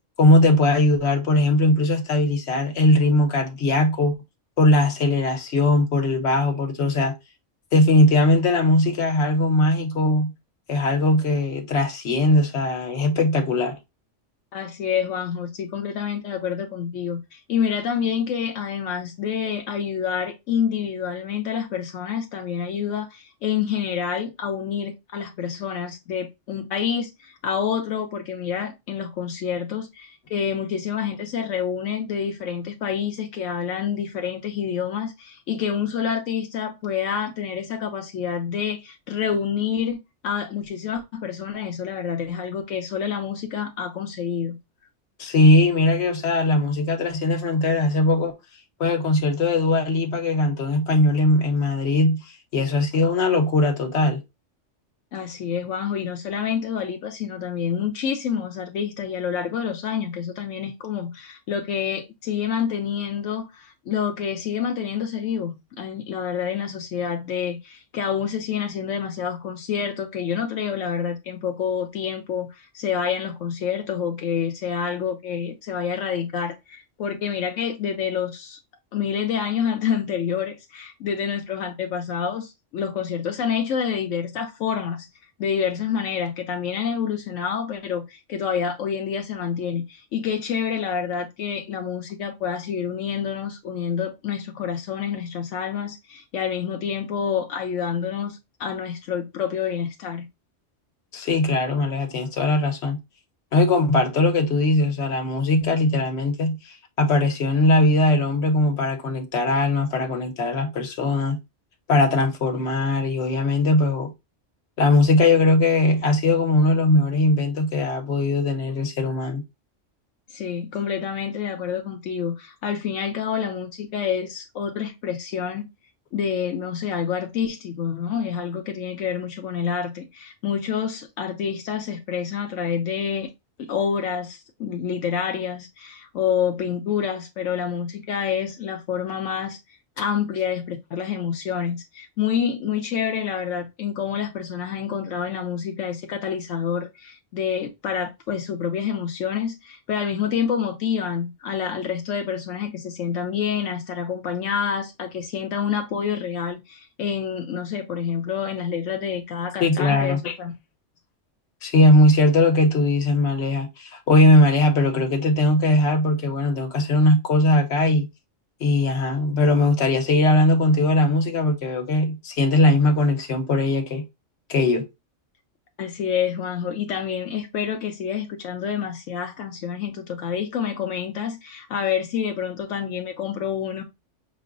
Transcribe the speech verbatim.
cómo te puede ayudar, por ejemplo, incluso a estabilizar el ritmo cardíaco por la aceleración, por el bajo, por todo. O sea, definitivamente la música es algo mágico, es algo que trasciende, o sea, es espectacular. Así es, Juanjo, estoy completamente de acuerdo contigo. Y mira también que además de ayudar individualmente a las personas, también ayuda en general a unir a las personas de un país a otro, porque mira en los conciertos que muchísima gente se reúne de diferentes países que hablan diferentes idiomas y que un solo artista pueda tener esa capacidad de reunir a muchísimas personas, eso la verdad es algo que solo la música ha conseguido. Sí, mira que, o sea, la música trasciende fronteras. Hace poco fue el concierto de Dua Lipa que cantó en español en, en Madrid y eso ha sido una locura total. Así es, Juanjo, y no solamente Dua Lipa, sino también muchísimos artistas y a lo largo de los años, que eso también es como lo que sigue manteniendo, lo que sigue manteniéndose vivo, en- la verdad, en la sociedad, de que aún se siguen haciendo demasiados conciertos, que yo no creo, la verdad, que en poco tiempo se vayan los conciertos o que sea algo que se vaya a erradicar, porque mira que desde los miles de años anteriores, desde nuestros antepasados, los conciertos se han hecho de diversas formas, de diversas maneras, que también han evolucionado, pero que todavía hoy en día se mantiene. Y qué chévere, la verdad, que la música pueda seguir uniéndonos, uniendo nuestros corazones, nuestras almas y al mismo tiempo ayudándonos a nuestro propio bienestar. Sí, claro, Malena, tienes toda la razón. No, y comparto lo que tú dices, o sea, la música literalmente apareció en la vida del hombre como para conectar almas, para conectar a las personas, para transformar y obviamente pues la música yo creo que ha sido como uno de los mejores inventos que ha podido tener el ser humano. Sí, completamente de acuerdo contigo. Al fin y al cabo, la música es otra expresión de, no sé, algo artístico, ¿no? Es algo que tiene que ver mucho con el arte. Muchos artistas se expresan a través de obras literarias o pinturas, pero la música es la forma más amplia de expresar las emociones. Muy, muy chévere, la verdad, en cómo las personas han encontrado en la música ese catalizador de, para pues, sus propias emociones, pero al mismo tiempo motivan a la- al resto de personas a que se sientan bien, a estar acompañadas, a que sientan un apoyo real en, no sé, por ejemplo, en las letras de cada Sí, cantante. claro. Eso está- Sí, es muy cierto lo que tú dices, Maleja. Óyeme, Maleja, pero creo que te tengo que dejar porque, bueno, tengo que hacer unas cosas acá y, y, ajá, pero me gustaría seguir hablando contigo de la música porque veo que sientes la misma conexión por ella que, que yo. Así es, Juanjo. Y también espero que sigas escuchando demasiadas canciones en tu tocadisco. Me comentas a ver si de pronto también me compro uno.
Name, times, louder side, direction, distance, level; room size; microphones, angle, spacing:
voice 1, 0.2-4.1 4.6-7.1 7.7-10.3 10.7-13.7 45.2-48.3 48.8-52.2 52.5-54.2 101.1-103.0 103.5-111.4 111.9-114.1 114.8-119.4 159.6-160.2 161.6-168.1 168.6-174.0 174.5-174.8, left 2 dB, 65° left, 1.2 m, -19 dB
voice 2, 14.5-44.6 55.1-78.6 78.9-85.1 85.4-100.3 120.3-125.7 126.1-133.3 133.6-139.6 140.0-160.5 175.8-183.8, left 8 dB, 85° left, 1.0 m, -27 dB
5.9 x 2.1 x 3.7 m
omnidirectional pair, 1.3 m